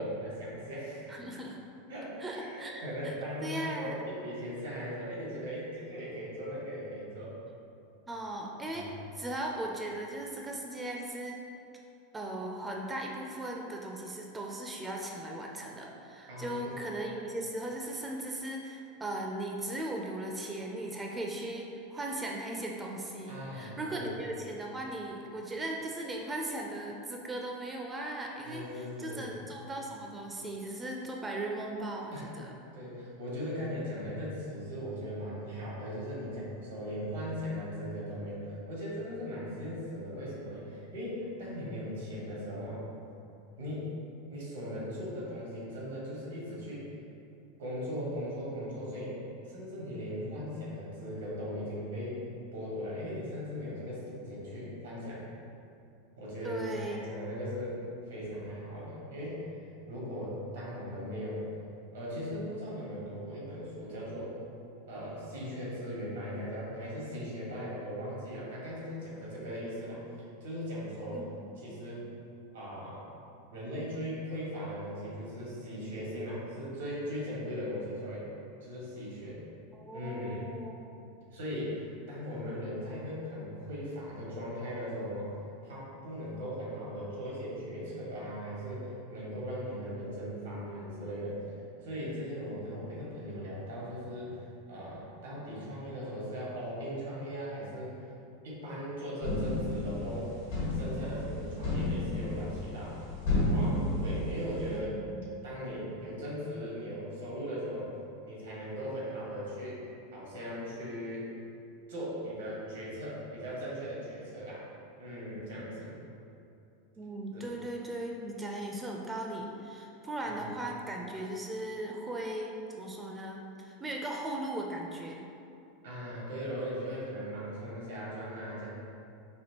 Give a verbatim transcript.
懂得想象，可能当对呀、初以以前小孩子会就觉得，哎，这个也可以做，那个也可以做。哦，因为主要我觉得就是这个世界是，呃，很大一部分的东西是都是需要钱来完成的，啊，对就可能对对，有些时候就是甚至是，呃，你只有有了钱，你才可以去幻想那一些东西。如啊，果你没有钱的话，你我觉得就是连幻想的资格都没有啊，因为是是就真的是。做不到什么东西，只是做白日梦吧，我觉得。对，我觉得刚才你讲那个词是我觉得蛮好的，就是你讲说连幻想的资格都没有，我觉得真的是蛮现实的。为什么诶？因为当你没有钱的时候啊，你你所能做的东西真的就是一直去工作、工作、工作，所以甚至你连幻想的资格都已经被剥夺了，因为你甚至没有这个时间去幻想。我觉得你刚才讲的那对，个是非常的好的，因为如果当我们没有，呃，其实不知道你有没有读过一本书，叫做呃稀缺资源吧，应该叫还是稀缺吧，我都忘记了，大概就是讲的这个意思咯，就是讲说其实啊、人类最匮乏的东西就是稀缺性啦，是最最珍贵的东西，sorry，就是稀缺，嗯。哦，所以，当我们人在一个很匮乏的状态的时候哦，他不能够很好的做一些决策啊，还是能够让你的人生翻盘之类的。所以之前我跟我一个朋友聊到，就是呃，到底创业的时候是要 all in 创业啊，还是一般做着正职，然后剩下的时候创业也是有关系的啊。哦，对，因为我觉得，当你有正职、你有收入的时候，你才能够很好的去，好像去做你的决策，比较正确的决策啦。嗯，这样子。嗯，对对对，你讲的也是有道理，不然的话，感觉就是会怎么说呢？没有一个后路的感觉。啊，对，然后你就会可能忙上加赚啊，这样。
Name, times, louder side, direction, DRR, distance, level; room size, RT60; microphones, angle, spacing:
voice 1, 0.0-1.1 1.9-7.3 8.7-8.9 16.3-16.7 23.3-24.3 28.4-29.4 32.1-32.3 32.7-42.8 43.6-43.9 44.3-46.9 47.6-49.2 49.4-52.2 52.5-55.2 56.2-57.8 58.1-59.4 59.9-61.5 61.9-64.4 64.8-70.0 70.4-71.3 71.5-72.1 72.5-73.0 73.5-78.3 78.6-79.4 79.9-80.5 81.3-85.3 85.6-91.4 91.8-98.1 98.4-100.3 100.7-103.0 103.5-104.9 105.4-107.9 108.2-109.8 110.1-111.3 111.9-114.6 115.0-115.9 117.3-117.5 120.3-120.5 125.8-128.7, equal, 90° right, -6 dB, 1.4 m, -38 dB
voice 2, 1.1-1.6 2.2-3.1 3.4-4.0 8.1-8.9 9.2-11.4 12.1-32.5 56.4-57.0 71.1-71.5 79.7-80.9 104.7-105.2 117.0-125.2, right 1 dB, 15° right, 0 dB, 0.4 m, -38 dB
sound 1, 99.2-104.8, left 2 dB, 80° left, 1.3 m, -32 dB
4.2 x 2.7 x 2.9 m, 2.7 s
hypercardioid pair, 110°, 0 cm